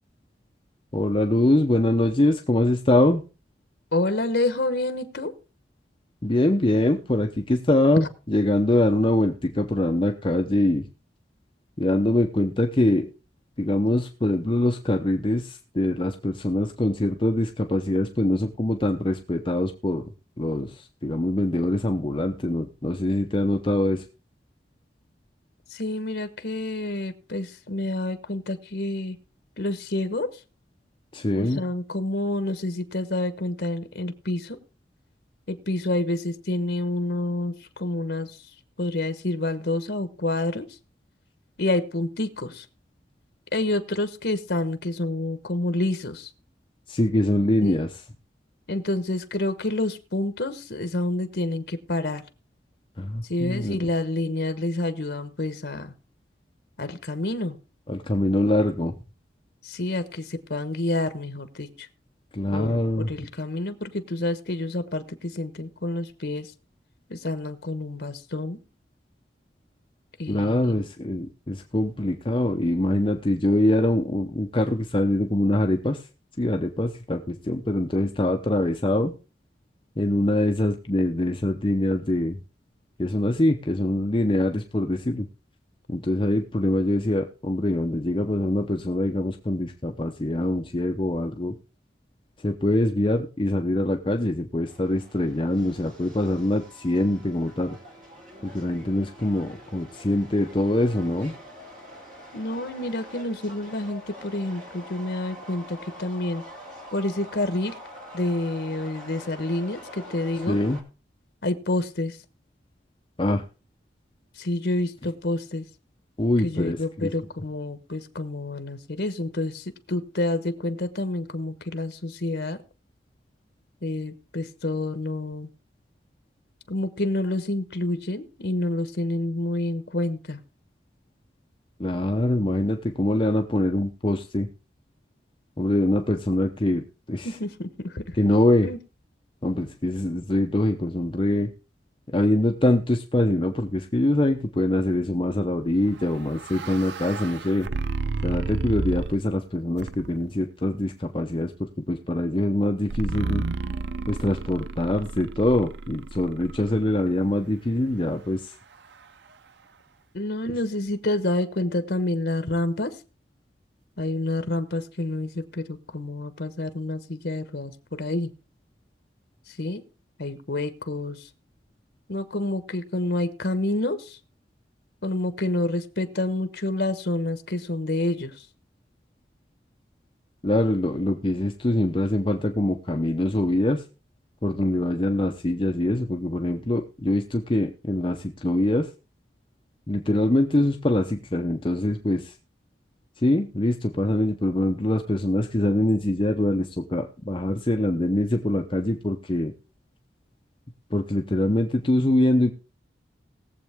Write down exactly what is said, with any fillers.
Hola Luz, buenas noches, ¿cómo has estado? Hola Alejo, ¿bien y tú? Bien, bien, por aquí que estaba llegando a dar una vueltica por ahí en la calle y, y dándome cuenta que, digamos, por ejemplo, los carriles de las personas con ciertas discapacidades pues no son como tan respetados por los, digamos, vendedores ambulantes, no, no sé si te has notado eso. Sí, mira que pues me daba cuenta que los ciegos Sí, usan como, no sé si te has dado cuenta el, el piso. El piso hay veces tiene unos, como unas, podría decir, baldosa o cuadros y hay punticos. Hay otros que están, que son como lisos. sí que son ¿Sí? líneas. Entonces creo que los puntos es a donde tienen que parar. Ah, ¿Sí ves? Y las líneas les ayudan pues a, al camino. al camino largo, Sí, a que se puedan guiar, mejor dicho, por, por claro. el camino, porque tú sabes que ellos aparte que sienten con los pies, pues andan con un bastón Claro, y es, es, es complicado. Imagínate, yo veía era un, un- un carro que estaba vendiendo como unas arepas, sí, arepas y la cuestión, pero entonces estaba atravesado en una de esas, de, de esas líneas de, que son así, que son lineares por decirlo. Entonces ahí el problema yo decía, hombre, donde llega a pasar una persona, digamos, con discapacidad, un ciego o algo, se puede desviar y salir a la calle, se puede estar estrellando, o sea, puede pasar un accidente como tal, porque la gente no es como consciente de todo eso, ¿no? no, y mira que no solo la gente, por ejemplo, yo me doy cuenta que también por ese carril de, de esas líneas que te digo, Sí. hay postes. Ah, Sí, yo he visto postes uy, que yo pero es digo, que eso, pero como, pues, ¿cómo van a hacer eso? Entonces, si tú te das de cuenta también como que la sociedad, eh, pues todo no, como que no los incluyen y no los tienen muy en cuenta. claro, imagínate cómo le van a poner un poste, hombre, de una persona que, es- que no ve, hombre, es que es, es re lógico, son re, habiendo tanto espacio, ¿no? Porque es que ellos saben que pueden hacer eso más a la orilla o más cerca de una casa, no sé, o sea, darle prioridad pues a las personas que tienen ciertas discapacidades, porque pues para ellos es más difícil pues transportarse, todo, y sobre el hecho de hacerle la vida más difícil, ya pues... No, no sé si te has dado de cuenta también las rampas. Hay unas rampas que uno dice, pero ¿cómo va a pasar una silla de ruedas por ahí? ¿Sí? Hay huecos, no como que con- no hay caminos, como que no respetan mucho las zonas que son de ellos. Claro, lo, lo que dices tú, siempre hacen falta como caminos o vías por donde vayan las sillas y eso, porque por ejemplo, yo he visto que en las ciclovías, literalmente eso es para las ciclas, entonces pues sí, listo, pasan ellos, pero por ejemplo las personas que salen en silla de ruedas les toca bajarse del andén e irse por la calle porque, porque literalmente tú subiendo y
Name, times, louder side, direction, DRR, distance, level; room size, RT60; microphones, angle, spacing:
voice 1, 0.9-3.2 6.2-10.9 11.8-13.1 13.6-20.0 20.4-24.0 31.1-31.6 46.9-47.9 53.0-53.8 57.9-58.9 62.3-63.1 70.3-76.1 76.4-79.1 80.0-82.4 83.0-85.3 85.9-91.6 92.4-97.7 98.4-101.3 110.5-110.8 113.2-113.4 116.2-117.1 131.8-134.5 135.6-137.3 138.2-138.7 139.4-141.5 142.1-147.7 148.2-153.4 154.1-158.5 180.4-183.8 184.4-188.9 189.9-192.3 193.2-199.5 200.9-202.5, left 1 dB, 30° left, 3 dB, 0.7 m, -24 dB
voice 2, 3.9-5.3 25.7-29.2 29.6-30.3 31.3-34.6 35.5-38.4 38.8-40.7 41.6-42.6 43.5-46.3 47.6-47.8 48.7-52.2 53.3-55.9 56.8-57.6 59.6-61.9 62.5-66.5 67.1-68.6 70.2-70.8 102.3-106.4 106.9-107.7 108.1-110.6 111.4-112.2 114.4-115.7 116.4-122.6 123.8-125.5 126.7-130.4 137.2-138.2 138.6-138.8 160.1-162.9 164.0-168.3 169.5-169.8 170.2-171.3 172.1-174.2 175.0-178.5, left 2 dB, 70° left, 10 dB, 1.1 m, -28 dB
Subway metro underground, 94.7-110.8, equal, 45° right, 2.5 m, -45 dB
sound 1, 146.0-149.3 149.8-150.3 152.9-157.0, right 3 dB, 75° right, 0.5 m, -31 dB
19.5 x 7.4 x 3.5 m, 0.33 s
head